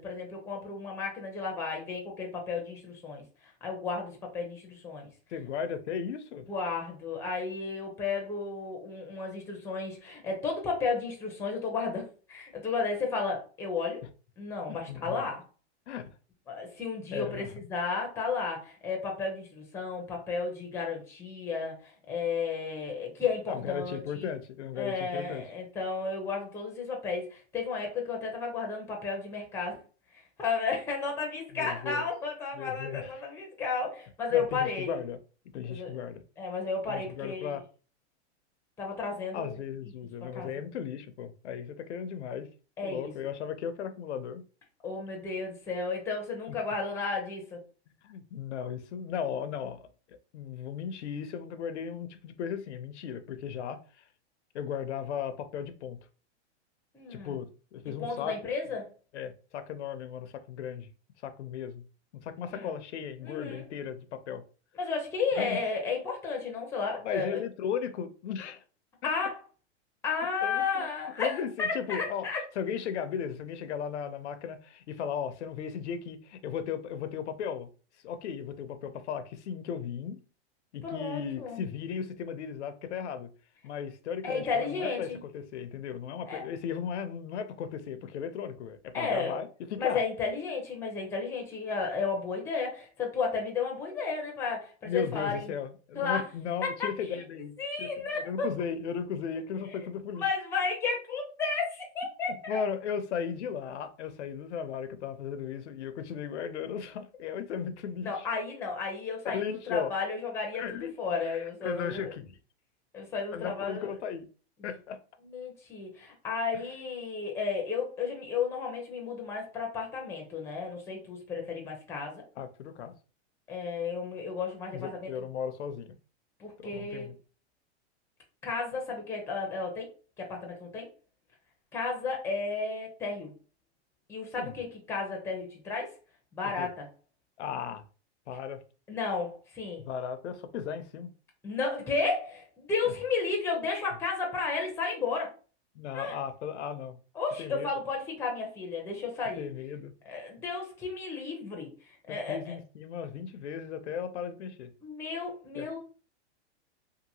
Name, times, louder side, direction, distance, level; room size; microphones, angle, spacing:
voice 1, 0.0-5.1 6.5-14.0 14.4-15.4 16.5-24.3 24.8-29.8 30.1-35.0 35.7-35.9 36.4-37.6 38.8-39.6 40.3-40.5 42.8-43.1 44.8-47.6 56.9-57.4 58.0-58.9 62.5-62.7 63.2-63.6 64.8-67.4 69.0-69.3 70.0-72.4 80.8-81.6 84.2-85.2 86.3-86.4 88.9-89.4 89.7-95.5 95.9-96.2 96.8-96.9 97.6-98.5 99.6-99.9 100.2-102.6 108.0-112.1 112.9-113.9 114.6-114.7 115.2-122.2 123.5-125.3 126.4-127.1 128.4-129.9 130.2-130.9 131.7-133.3 134.1-135.9 136.3-136.9 138.9-139.8 141.4-145.3 145.9-146.2 147.2-149.5 150.1-152.5 154.8-155.8, left 4 dB, 10° left, 0.5 m, -33 dB
voice 2, 5.3-6.5 14.7-15.2 15.9-16.1 17.1-17.7 23.5-25.4 31.5-32.0 32.5-33.1 34.3-35.2 35.5-36.2 36.9-37.6 39.3-42.5 42.8-44.4 48.0-49.8 50.1-54.0 54.5-56.0 57.1-58.4 59.1-60.9 61.2-61.8 62.2-64.4 65.4-65.6 67.0-68.6 69.0-69.1 70.4-70.9 71.2-72.3 72.6-77.7 78.0-80.2 80.7-83.3 83.6-90.0 94.9-100.2 102.3-108.3 109.2-109.9 110.6-111.0 111.2-112.4 113.3-114.3 114.6-115.0 116.5-116.6 122.4-122.9 124.7-126.0 126.6-127.1 134.4-134.5 136.6-136.7 137.4-137.8 138.3-138.6 139.8-141.1 145.8-147.0 147.4-147.7 149.4-149.9 152.1-154.7 155.5-155.8, left 7 dB, 85° left, 0.6 m, -36 dB
2.8 x 2.6 x 2.6 m
hypercardioid pair, 140°, 34 cm